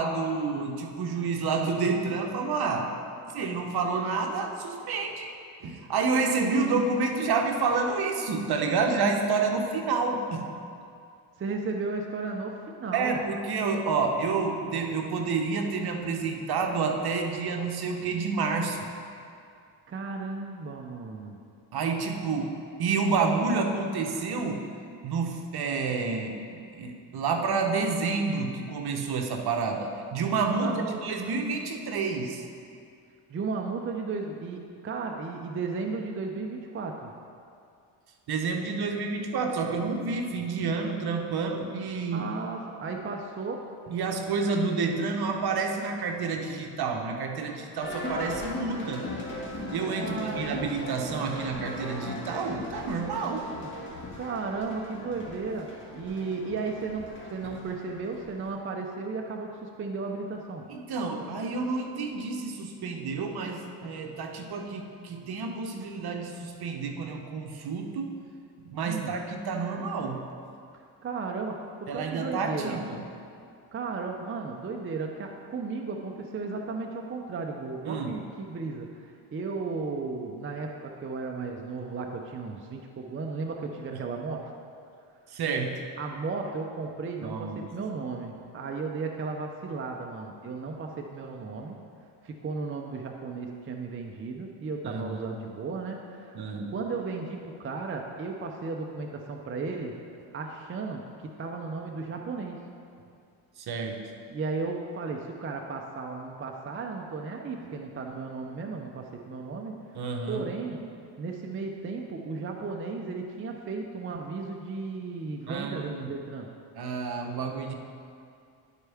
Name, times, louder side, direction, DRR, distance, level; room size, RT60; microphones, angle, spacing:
voice 1, 0.0-2.9 3.3-5.3 5.6-10.5 12.9-18.9 21.7-24.6 25.0-32.4 38.3-42.3 43.9-49.0 49.7-53.4 57.4-57.6 60.7-68.1 68.6-70.2 71.9-73.0 77.9-78.1 83.9-84.0 85.3-85.8 87.2-87.7 94.8-95.3 96.3-96.7 103.7-104.0 109.9-110.5 115.5-116.1 116.7-117.7, right 4 dB, 50° right, 3 dB, 1.0 m, -29 dB
voice 2, 11.4-13.2 19.9-21.4 30.6-31.0 33.3-37.1 42.1-43.6 50.0-50.6 53.5-53.7 54.2-60.6 68.8-69.2 71.0-72.8 73.7-84.5 86.0-91.8 92.2-96.4 96.7-100.0 100.3-101.1 101.4-102.6 104.3-109.8 110.3-110.8 111.2-116.5, right 4 dB, 25° right, 2 dB, 0.5 m, -35 dB
sound 1, 47.8-58.5, left 2 dB, 25° left, 1.8 m, -38 dB
11.0 x 4.6 x 3.4 m, 2.4 s
cardioid pair, 90°, 48 cm